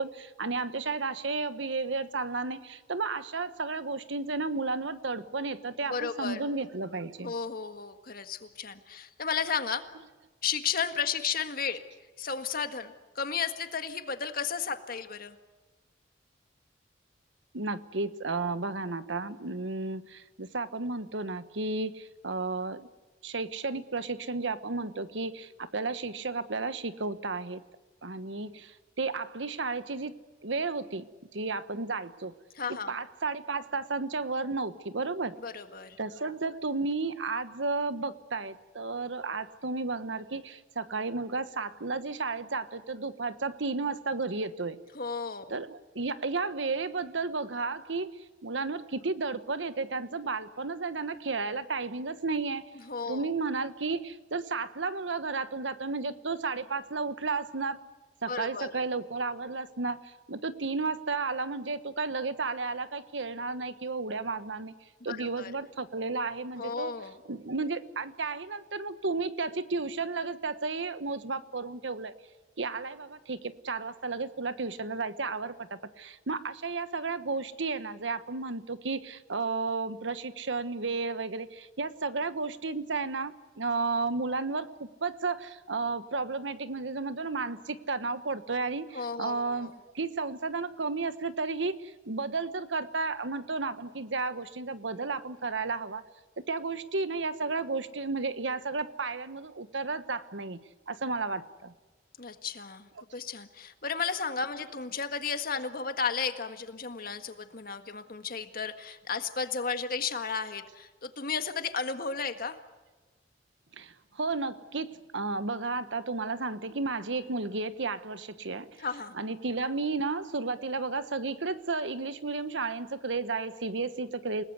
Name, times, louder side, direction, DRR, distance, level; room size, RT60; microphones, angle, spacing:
voice 1, 0.0-7.4 17.5-22.9 23.2-27.6 28.0-30.1 30.4-31.1 31.3-32.3 32.7-35.4 36.0-44.8 45.5-52.6 53.1-57.8 58.2-64.7 65.0-66.9 67.3-72.1 72.6-96.0 96.5-101.7 102.9-103.0 113.7-124.4, right 3 dB, 90° right, 13 dB, 1.2 m, -33 dB
voice 2, 5.9-6.4 7.2-9.9 10.4-11.9 12.2-15.4 32.5-32.9 35.4-36.0 44.9-45.4 52.7-53.3 58.3-58.8 65.1-65.5 66.6-67.2 88.9-89.7 102.2-112.6 118.8-119.2, left 6 dB, 50° left, 8 dB, 1.7 m, -33 dB
29.5 x 19.5 x 8.1 m, 1.2 s
head